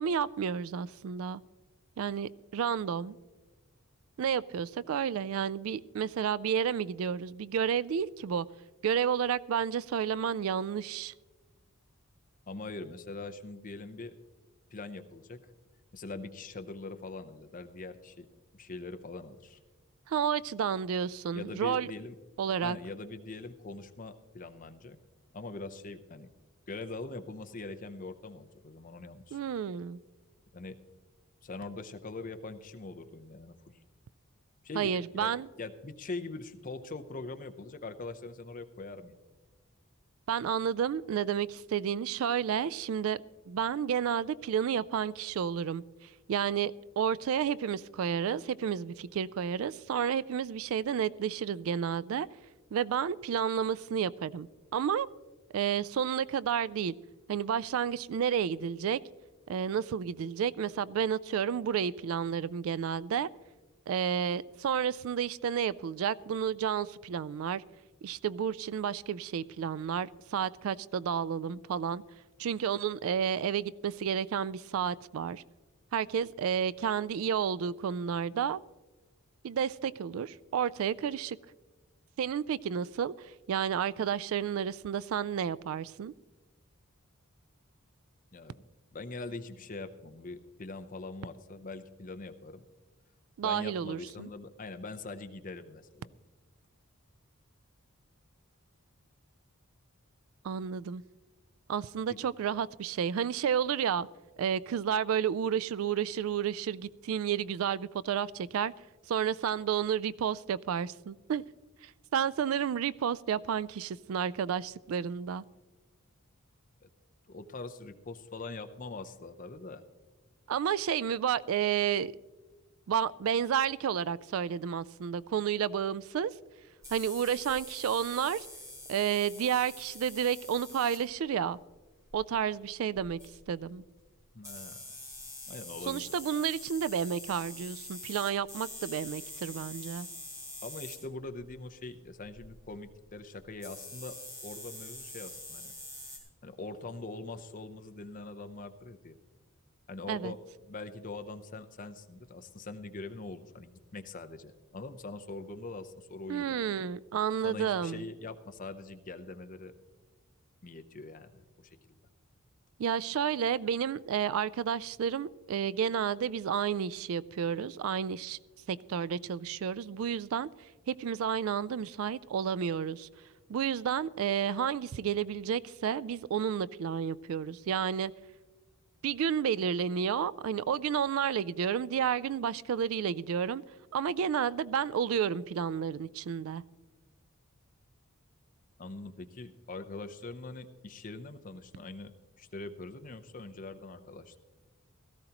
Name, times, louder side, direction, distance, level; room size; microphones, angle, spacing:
voice 1, 0.0-1.4 2.0-3.2 4.2-8.5 8.8-11.1 20.1-21.9 22.4-22.8 29.3-30.0 34.8-35.5 40.3-43.2 43.5-45.8 46.3-52.3 52.7-54.5 54.7-55.1 55.5-56.9 57.3-59.0 59.5-63.3 63.9-67.6 68.0-72.0 72.4-75.4 75.9-78.6 79.4-81.4 82.2-86.1 93.4-94.3 100.4-101.0 101.7-104.1 104.4-108.7 109.1-111.4 111.8-115.4 120.5-122.1 122.9-126.3 126.9-128.5 128.9-131.6 132.1-133.2 133.5-133.8 135.9-140.1 150.1-150.3 156.3-158.0 162.8-168.4 168.7-170.5 170.9-173.1 173.5-178.1 179.0-183.6 183.9-186.6, right 8 dB, 70° right, 0.3 m, -31 dB
voice 2, 12.5-14.1 14.7-15.4 15.9-18.3 18.5-19.6 21.3-22.2 22.6-25.0 25.3-26.3 26.7-29.4 30.5-30.8 31.4-33.6 34.6-39.2 88.3-88.7 88.9-92.6 93.4-96.1 102.1-102.2 116.8-116.9 117.3-119.8 134.3-134.8 135.5-136.0 140.6-144.2 144.4-145.7 146.4-149.2 149.9-150.4 150.7-156.9 157.4-159.7 160.6-162.0 188.8-192.1 192.4-194.4, left 3 dB, 40° left, 0.7 m, -43 dB
Tattoo maschine, 126.8-131.0 132.1-132.3 132.9-133.4 134.4-141.5 142.3-142.6 143.1-143.2 143.6-146.2, left 1 dB, 15° right, 4.4 m, -45 dB
17.0 x 14.0 x 2.9 m
head